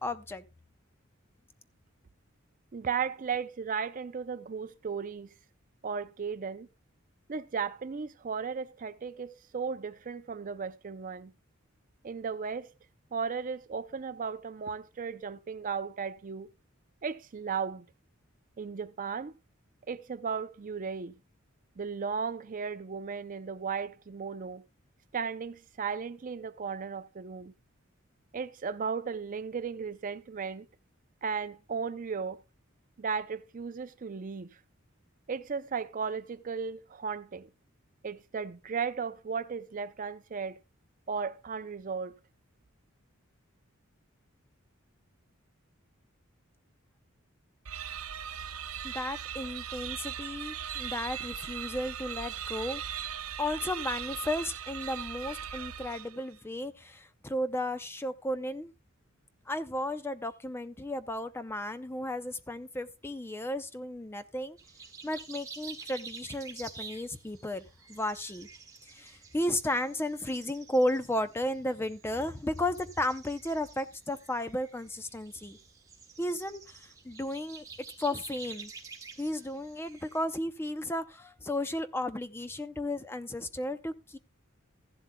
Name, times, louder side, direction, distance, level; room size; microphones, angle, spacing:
voice 1, 0.0-0.4 48.8-52.8 53.4-58.7 59.5-64.6 65.0-68.5 68.8-75.6 76.2-77.6 78.0-78.7 79.2-84.2, left 1 dB, 10° left, 0.5 m, -34 dB
voice 2, 2.7-5.3 5.8-6.7 7.3-11.3 12.0-12.7 13.1-16.5 17.0-17.9 18.6-19.4 19.9-21.1 21.8-24.6 25.1-27.5 28.3-30.7 31.2-32.4 33.0-34.5 35.3-37.5 38.0-40.6 41.1-42.1, right 5 dB, 40° right, 0.5 m, -35 dB
sound 1, 47.6-56.3, right 9 dB, 90° right, 0.7 m, -39 dB
sound 2, 64.6-80.3, right 5 dB, 15° right, 1.8 m, -49 dB
15.0 x 11.0 x 2.2 m
head